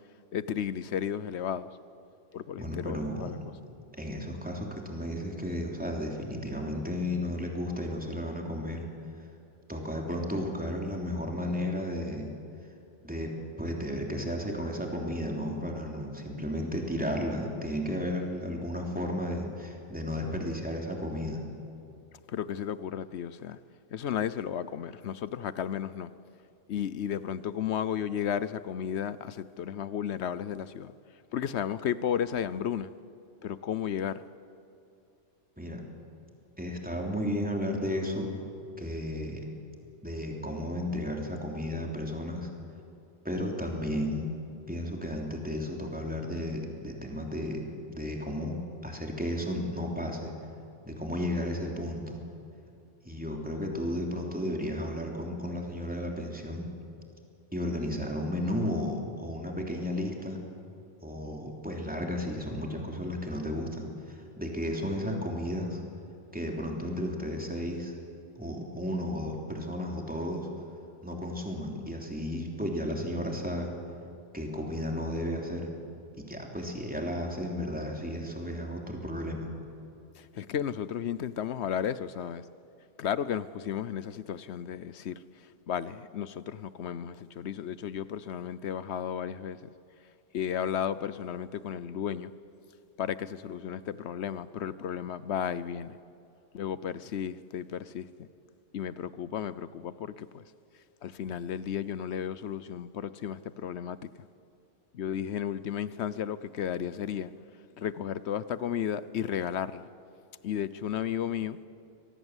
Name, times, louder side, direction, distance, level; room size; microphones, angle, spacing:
voice 1, 0.3-1.7 2.3-3.4 22.3-23.6 23.9-26.1 26.7-30.9 31.3-32.9 33.4-34.2 80.2-82.4 83.0-85.2 85.7-89.6 90.3-92.3 93.0-96.0 96.5-98.3 98.7-100.4 101.0-104.1 104.9-107.3 107.8-109.9 110.4-111.6, left 9 dB, 65° left, 0.9 m, -33 dB
voice 2, 2.6-3.3 4.0-8.9 9.7-12.3 13.0-13.3 13.6-21.4 35.6-35.8 36.6-38.3 38.8-39.4 40.0-42.5 43.2-44.3 44.7-47.6 47.9-48.6 48.8-50.3 50.9-52.2 53.0-56.7 57.5-60.4 61.0-65.8 66.3-67.9 68.3-70.5 71.0-73.7 74.3-75.7 76.2-79.5, left 1 dB, 5° right, 3.2 m, -33 dB
24.5 x 18.5 x 8.1 m
omnidirectional pair, 1.2 m